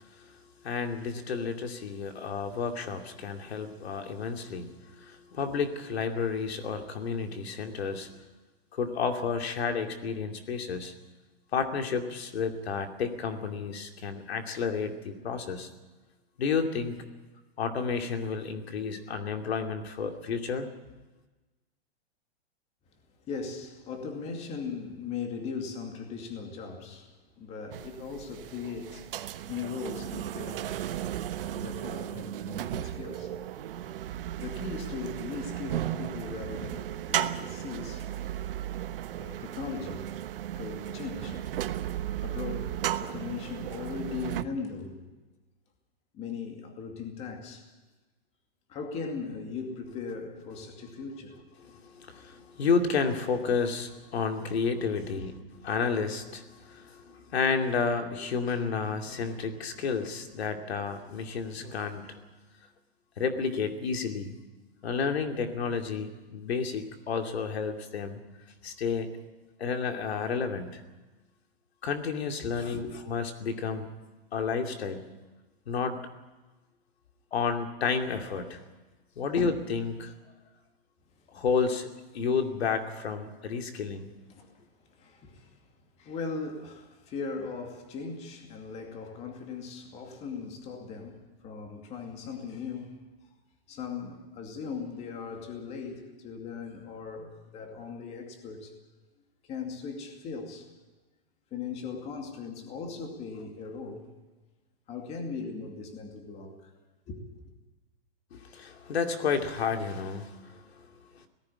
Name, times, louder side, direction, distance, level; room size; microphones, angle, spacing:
voice 1, 0.6-8.1 8.7-10.9 11.5-15.7 16.4-17.1 17.6-20.7 51.8-55.4 55.6-62.2 63.2-64.4 64.8-68.2 68.6-69.1 69.6-70.8 71.8-73.9 74.3-75.0 75.7-76.0 77.3-78.6 79.2-80.1 81.3-81.9 82.1-84.1 108.3-110.6 111.1-111.3, left 5 dB, 90° left, 2.7 m, -31 dB
voice 2, 23.3-30.9 31.5-33.3 34.4-38.0 39.2-40.1 40.6-41.4 42.2-45.0 46.1-47.7 48.7-51.4 55.0-55.2 72.4-72.9 84.3-84.5 84.9-85.6 86.0-92.9 93.7-98.7 99.4-100.7 101.5-104.1 104.9-106.7 107.1-107.2, left 5 dB, 20° left, 2.4 m, -39 dB
sound 1, 27.7-44.4, right 11 dB, 60° right, 1.2 m, -35 dB
18.0 x 15.5 x 9.8 m
hypercardioid pair, 165°, 31 cm